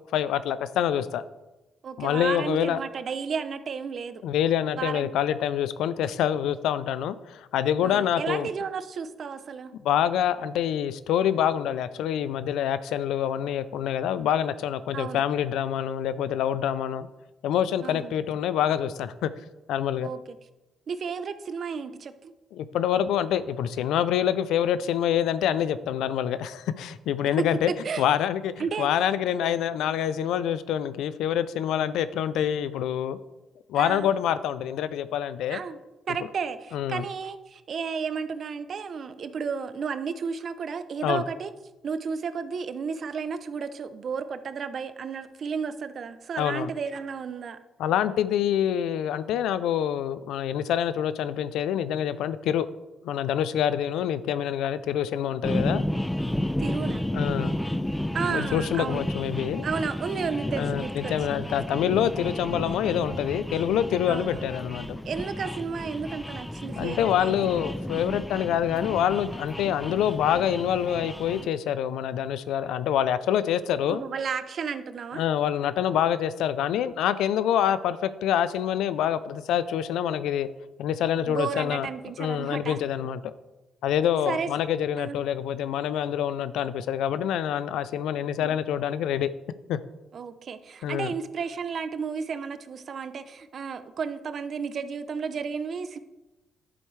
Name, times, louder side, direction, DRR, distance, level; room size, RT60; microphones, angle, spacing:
voice 1, 0.1-1.2 2.0-2.8 4.2-8.5 9.8-17.1 17.4-19.3 19.7-20.1 22.5-27.7 28.0-33.2 33.7-35.6 36.7-37.0 41.0-41.2 46.4-46.7 47.8-52.7 53.0-55.8 57.1-57.5 58.3-59.6 60.6-65.0 66.8-74.0 75.1-80.5 80.8-81.9 82.2-83.3 83.8-89.3 89.7-89.8 90.8-91.1, left 10 dB, 85° left, 14 dB, 0.4 m, -26 dB
voice 2, 1.8-4.2 4.8-5.1 7.8-9.7 14.9-15.2 17.8-18.1 20.0-20.4 20.9-22.3 27.4-27.5 27.8-28.0 28.6-29.2 33.7-34.1 35.5-35.8 36.1-41.5 41.8-47.6 56.6-57.0 58.1-59.0 59.6-61.5 64.1-64.4 65.0-67.3 73.9-75.2 81.2-82.8 84.3-84.5 85.0-85.2 88.4-88.6 90.1-96.0, right 6 dB, 55° right, 11 dB, 0.7 m, -33 dB
sound 1, 55.4-71.5, left 1 dB, 5° left, 0.4 m, -32 dB
11.0 x 7.9 x 3.3 m, 1.0 s
cardioid pair, 90°, 0 cm